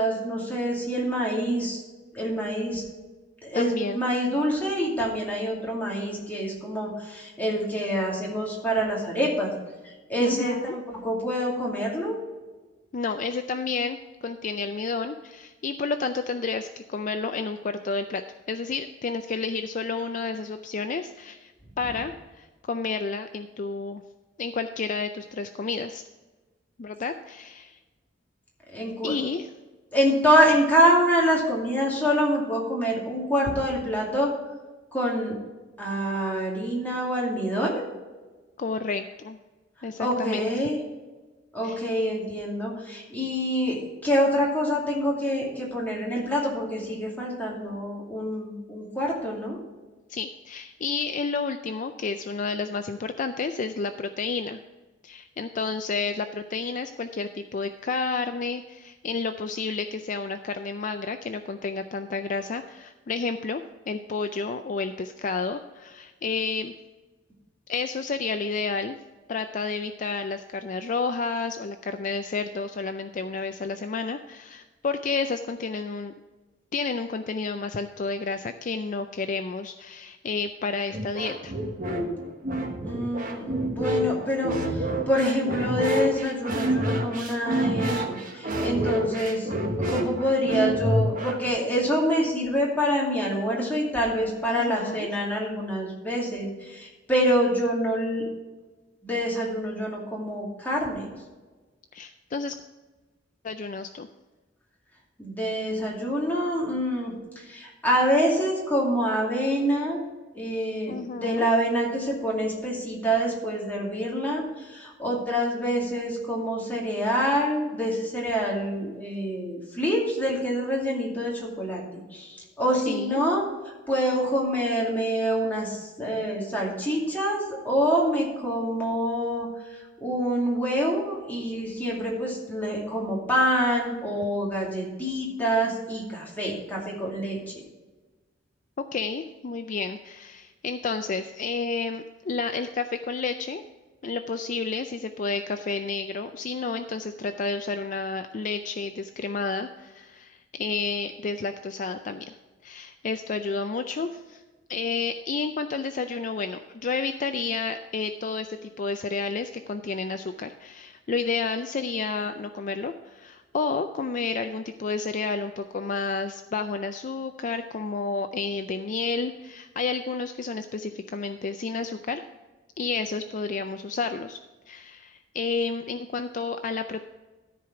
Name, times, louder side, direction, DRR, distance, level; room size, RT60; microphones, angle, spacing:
voice 1, 0.0-1.8 2.1-2.8 3.4-9.5 9.8-12.2 21.8-22.0 28.7-29.3 29.9-34.3 34.9-35.4 35.8-37.8 40.0-40.8 41.5-49.6 82.8-89.5 89.9-98.2 99.0-101.1 105.2-110.1 110.3-123.5 123.9-129.5 129.7-137.6, equal, 10° left, -4 dB, 2.5 m, -26 dB
voice 2, 3.5-4.0 10.2-10.8 12.9-14.0 14.2-18.2 18.5-21.5 21.8-24.0 24.4-26.0 26.8-27.8 29.0-29.5 38.6-39.4 39.8-40.5 41.6-41.8 50.1-54.6 55.0-66.7 67.7-69.0 69.3-76.1 76.7-81.5 94.5-95.1 101.9-102.6 103.4-104.1 110.9-111.5 122.8-123.2 138.9-143.6 144.0-152.3 152.6-154.4 154.7-172.2 172.8-174.4 174.7-177.0, left 4 dB, 45° left, 8 dB, 0.4 m, -30 dB
sound 1, 80.9-91.5, equal, 45° right, 1.3 m, -28 dB
13.5 x 4.8 x 5.9 m, 1.2 s
head